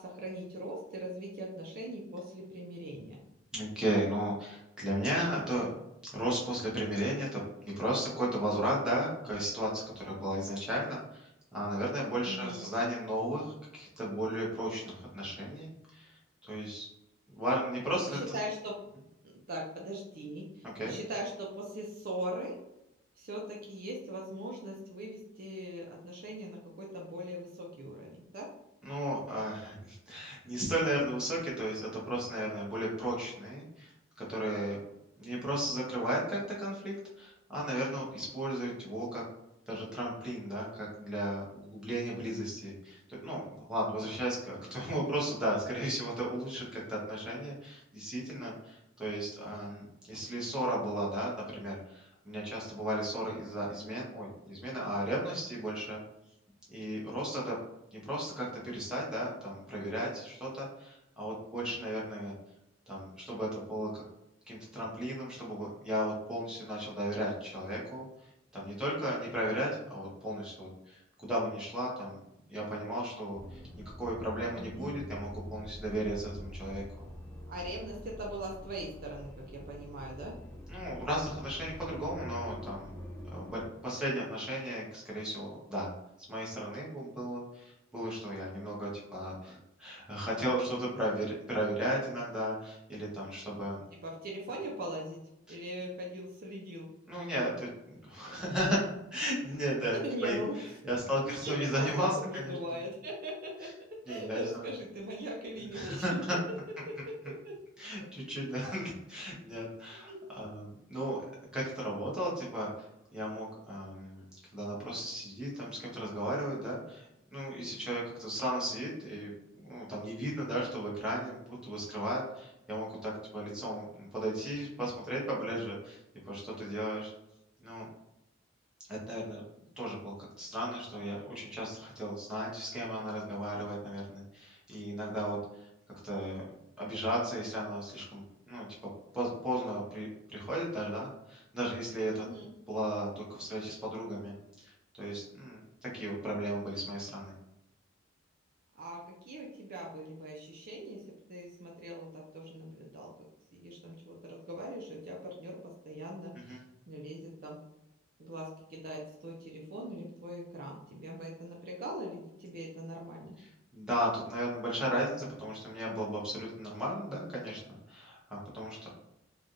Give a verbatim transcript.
сохранить рост и развитие отношений после примирения? Окей, ну, для меня это рост после примирения, это не просто какой-то возврат, да, к ситуации, которая была изначально, а, наверное, больше Мгм. создание новых, каких-то более прочных отношений. То есть важно не Ты просто это. считаешь, что Мгм. м, так, подожди. Ты Окей. считаешь, что после ссоры все таки есть возможность вывести отношения на какой-то более высокий уровень, да? Ну, а, не столь, наверное, высокий, то есть это просто, наверное, более прочные, которые не просто закрывают как-то конфликт, а, наверное, вот используют его как даже трамплин, да, как для углубления близости. То- Ну, ладно, возвращаясь к, к твоему вопросу, да, скорее всего, это улучшит как-то отношения, действительно. То есть, ам, если ссора была, да, например, у меня часто бывали ссоры из-за измен, ой, не измены, а ревности больше, и рост это не просто как-то перестать, да, там проверять что-то, а вот больше, наверное, там, чтобы это было как каким-то трамплином, чтобы вот я вот полностью начал доверять человеку. Там не только не проверять, а вот полностью вот куда бы ни шла, там я понимал, что никакой проблемы не Мгм. будет, я могу полностью довериться этому человеку. А ревность это была с твоей стороны, как я понимаю, да? Ну, в разных отношениях по-другому, но там э, бо- последние отношения, к- скорее всего, да, с моей стороны бу- было, было, что я немного, типа, хотел что-то провер- проверять иногда, или там, чтобы. Типа в телефоне полазить или ходил, следил? Ну, нет, это. Нет, да, типа, Не, я ну, я сталкерством не занимался, по-всякому ж конечно. бывает. Не, я Ну, именно. расскажи, ты маньяк или не очень? Чуть-чуть, да. Нет. А, ну, как это работало, типа, я мог, ам, когда она просто сидит, там с кем-то разговаривает, да, ну, если человек как-то странно сидит, и, ну, там не видно, да, что в экране, будто бы скрывает, я мог вот так, типа, лицом м, подойти, посмотреть поближе, типа, что ты делаешь. Ну, это, наверное, тоже было как-то странно, что я очень часто хотел знать, с кем она разговаривает, наверное. И иногда вот как-то обижаться, если она слишком, ну, типа, поз- поздно при- приходит даже, да? Даже если это Мгм. была только встреча с подругами. То есть м, такие вот проблемы были с моей стороны. А какие у тебя были бы ощущения, если бы ты смотрел вот так тоже наблюдал, как ты сидишь там чего-то разговариваешь, и у тебя партнер постоянно Мгм. лезет там, глазки кидает в твой телефон или в твой экран? Тебя бы это напрягало или тебе это нормально? Да, тут, наверное, большая разница, потому что мне было бы абсолютно нормально, да, конечно. А, потому что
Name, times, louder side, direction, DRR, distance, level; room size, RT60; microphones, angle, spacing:
voice 1, 0.0-3.2 12.3-12.7 18.1-18.8 19.5-22.6 23.2-28.5 74.6-74.9 77.5-80.3 94.0-95.2 95.5-96.9 99.7-100.7 101.0-103.7 104.1-106.2 106.9-107.6 108.0-108.1 109.9-110.2 142.1-142.5 148.8-151.0 151.3-153.1 153.5-157.6 158.2-163.4, right 1 dB, 50° right, -1 dB, 0.5 m, -41 dB
voice 2, 3.5-5.7 6.0-16.9 17.4-18.4 20.6-21.0 28.8-33.9 34.2-34.8 35.2-39.2 39.7-56.0 56.7-57.6 57.9-62.3 62.9-64.0 64.5-72.2 72.5-76.8 80.7-82.9 83.3-85.9 86.3-93.8 95.5-95.6 97.1-98.8 99.1-102.6 103.6-103.7 104.1-104.6 105.7-106.4 107.8-111.2 111.5-112.9 113.1-114.2 114.5-119.3 119.6-126.0 126.2-127.1 127.6-127.9 128.9-129.4 129.8-135.7 136.0-136.4 136.8-138.7 139.1-142.2 142.7-147.4 156.5-156.6 163.4-168.9, right 1 dB, 5° right, -6 dB, 1.1 m, -35 dB
sound 1, 73.3-83.7, equal, 15° left, 0.4 m, -45 dB
3.3 x 2.3 x 2.6 m, 0.85 s
head